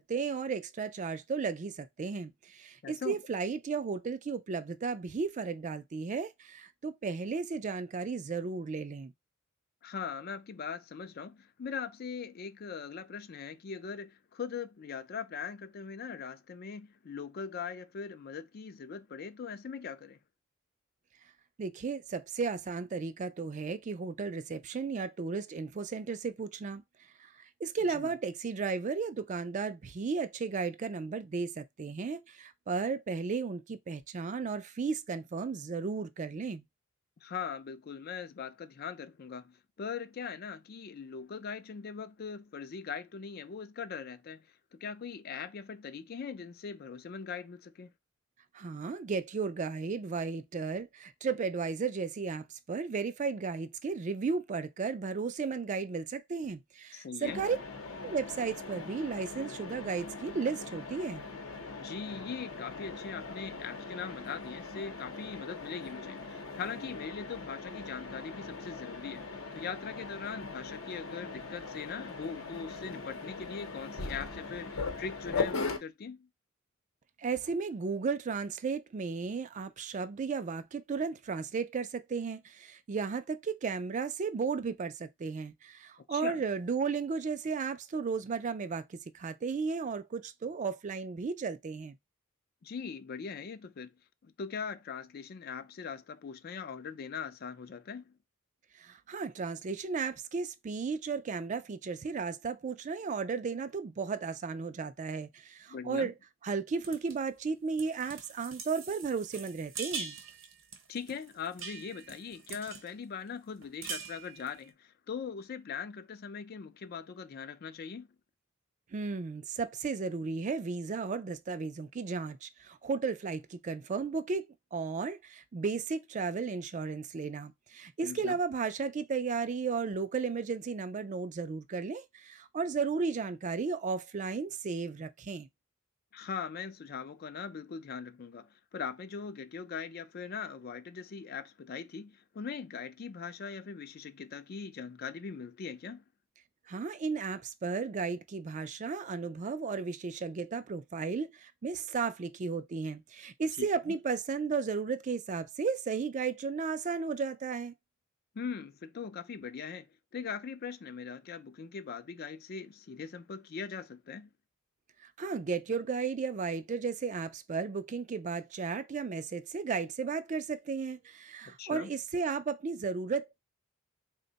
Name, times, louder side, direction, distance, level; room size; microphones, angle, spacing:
voice 1, 0.0-9.1 21.6-26.8 27.2-36.6 48.5-57.6 58.0-61.3 77.2-91.9 98.8-106.1 106.4-110.2 118.9-135.5 146.7-157.7 165.0-173.4, right 5 dB, 35° right, 0.3 m, -34 dB
voice 2, 2.8-3.2 9.8-20.2 27.9-28.1 37.2-44.5 44.7-47.9 56.9-57.5 61.8-76.3 86.0-86.4 92.6-94.0 94.2-98.2 105.7-106.1 110.9-118.1 128.0-128.4 136.1-146.0 153.6-153.9 158.3-159.9 160.1-164.3 171.5-171.9, left 6 dB, 50° left, 0.4 m, -41 dB
Mechanisms, 57.3-75.8, left 4 dB, 75° left, 0.8 m, -40 dB
sound 1, 106.8-107.2 107.7-112.9 113.3-113.4 113.6-114.6, right 5 dB, 65° right, 0.8 m, -43 dB
3.6 x 2.2 x 3.9 m
head